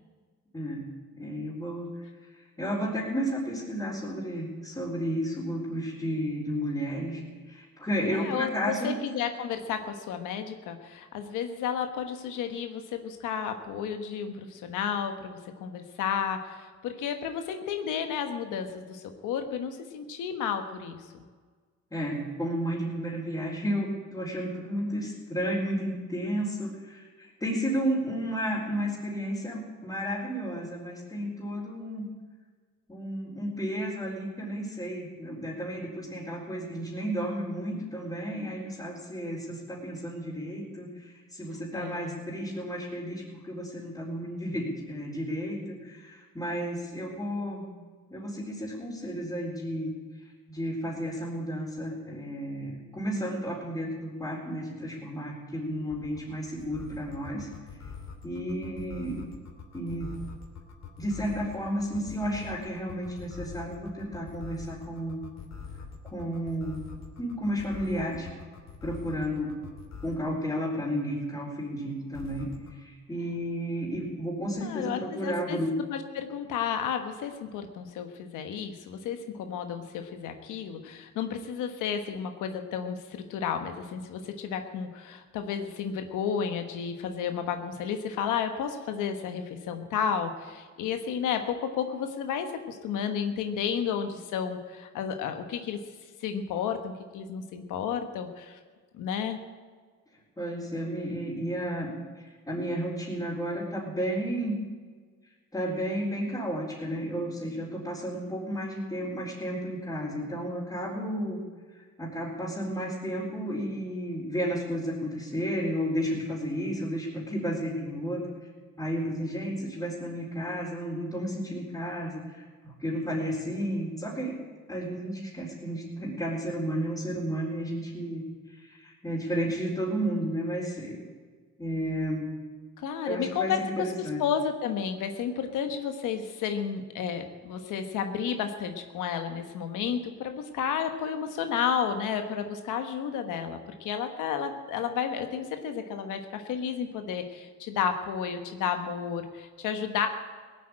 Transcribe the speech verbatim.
É, é, eu vou eu vou até começar a pesquisar sobre sobre isso, grupos de de mulheres, porque eu É, por ou se acaso você quiser conversar com a sua médica, às vezes ela pode sugerir você buscar apoio de um profissional para você conversar, porque para você entender, né, as mudanças do seu corpo e não se sentir mal por isso. é, como mãe de primeira viagem, eu tô achando tudo muito estranho, muito intenso. Tem sido um uma uma experiência maravilhosa, mas tem todo um um um peso ali que eu nem sei, né, também depois tem aquela coisa que a gente nem dorme muito também, aí não sabe se se você está pensando direito, se você está É. mais triste ou mais feliz porque você não está dormindo direito eh, direito, mas eu vou eu vou seguir seus conselhos aí de de fazer essa mudança, eh, começando lá por dentro do quarto, né, de transformar aquilo num ambiente mais seguro para nós, e e de certa forma, assim, se eu achar que é realmente necessário, eu vou tentar conversar com com com meus familiares, procurando com cautela para ninguém ficar ofendido também. E e vou com Claro, certeza às vezes às procurar vezes você grupos. pode perguntar: "Ah, vocês se importam se eu fizer isso? Vocês se incomodam se eu fizer aquilo?". Não precisa ser, assim, uma coisa tão estrutural, mas, assim, se você tiver com, talvez, assim, vergonha de fazer uma bagunça ali, você fala: "Ah, eu posso fazer essa refeição tal?". E assim, né, pouco a pouco você vai se acostumando e entendendo onde são as a o que que eles se importam, o que que eles não se importam, né. Pois é, e e a a minha rotina agora tá bem tá bem bem caótica, né, ou seja, eu tô passando um pouco mais de tempo mais tempo em casa, então eu acabo acabo passando mais tempo e e vendo as coisas acontecerem, ou deixo de fazer isso, ou deixo para que fazer aquilo outro. Aí eu falei assim: "Gente, se eu estivesse na minha casa, eu não estou me sentindo em casa, porque eu não falei assim". Só que às vezes a gente esquece que a gente cada ser humano é um ser humano e a gente é diferente de todo mundo, né, mas, eh, eu Claro, me acho que vai ser conversa com a sua interessante. esposa também, vai ser importante vocês serem, eh, você se abrir bastante com ela nesse momento para buscar apoio emocional, né, para buscar ajuda dela, porque ela tá ela ela vai eu tenho certeza que ela vai ficar feliz em poder te dar apoio, te dar amor, te ajudar.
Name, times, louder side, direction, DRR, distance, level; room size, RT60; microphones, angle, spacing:
voice 1, 0.5-0.9 1.1-1.9 2.6-7.2 7.5-9.0 21.9-32.1 32.9-47.6 48.1-49.9 50.5-57.5 58.2-59.2 59.7-60.3 61.0-65.3 66.0-66.9 67.2-68.3 68.8-69.6 70.0-75.7 100.4-101.9 102.2-104.6 105.5-111.4 112.0-118.3 118.8-124.4 124.7-131.0 131.6-132.3 133.0-134.3, equal, 10° left, -7 dB, 4.2 m, -32 dB
voice 2, 8.1-21.3 41.8-42.3 74.6-95.8 96.2-98.6 98.9-99.4 132.8-150.1, left 7 dB, 90° left, 6 dB, 1.2 m, -32 dB
sound 1, 55.9-70.3 72.1-72.7, left 6 dB, 60° left, 2.7 m, -43 dB
17.5 x 8.2 x 8.8 m, 1.5 s
cardioid pair, 90°, 30 cm